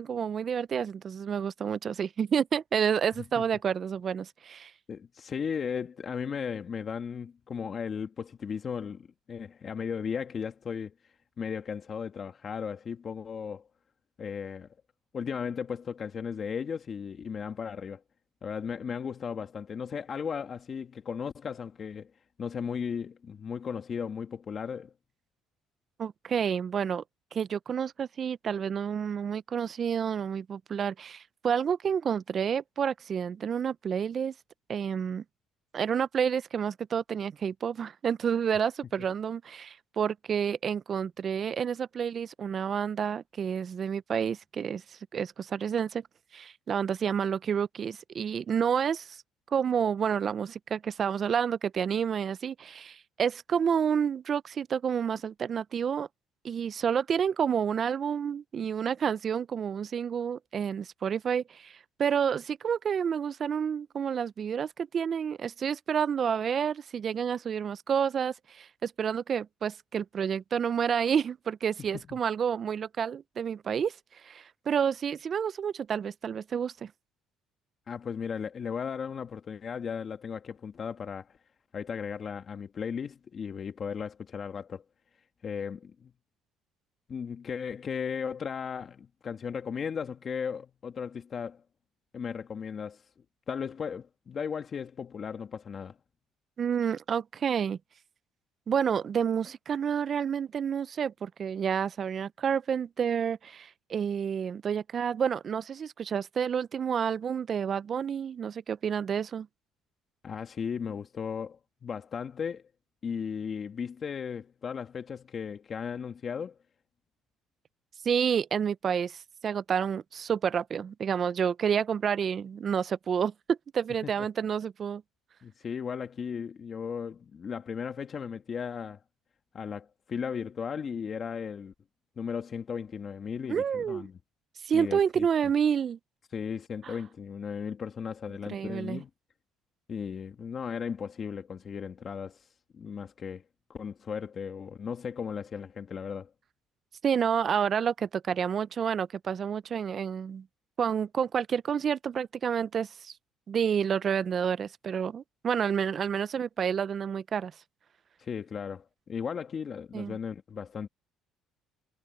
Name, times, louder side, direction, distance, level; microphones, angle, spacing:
voice 1, 0.0-4.7 26.0-27.0 27.3-34.3 34.7-35.2 35.7-46.0 46.3-49.2 49.5-56.1 56.4-74.0 74.2-76.9 96.6-97.8 98.7-109.5 118.0-125.0 133.5-134.1 134.6-136.0 136.8-136.9 138.5-139.0 147.0-150.5 150.8-153.1 153.5-157.5 159.9-160.2, right 7 dB, 45° right, 0.5 m, -29 dB
voice 2, 4.9-10.9 11.4-13.6 14.2-14.7 15.1-18.0 18.4-22.1 22.4-24.9 72.1-72.2 77.9-81.4 81.7-84.8 85.4-86.1 87.1-91.6 92.1-93.0 93.5-96.0 110.2-112.6 113.0-116.6 124.0-124.1 125.4-129.0 129.5-131.7 132.2-134.2 134.7-135.3 136.3-139.1 139.9-142.4 142.7-143.4 143.7-146.3 158.2-160.9, left 6 dB, 45° left, 1.8 m, -36 dB
supercardioid pair, 85°, 0 cm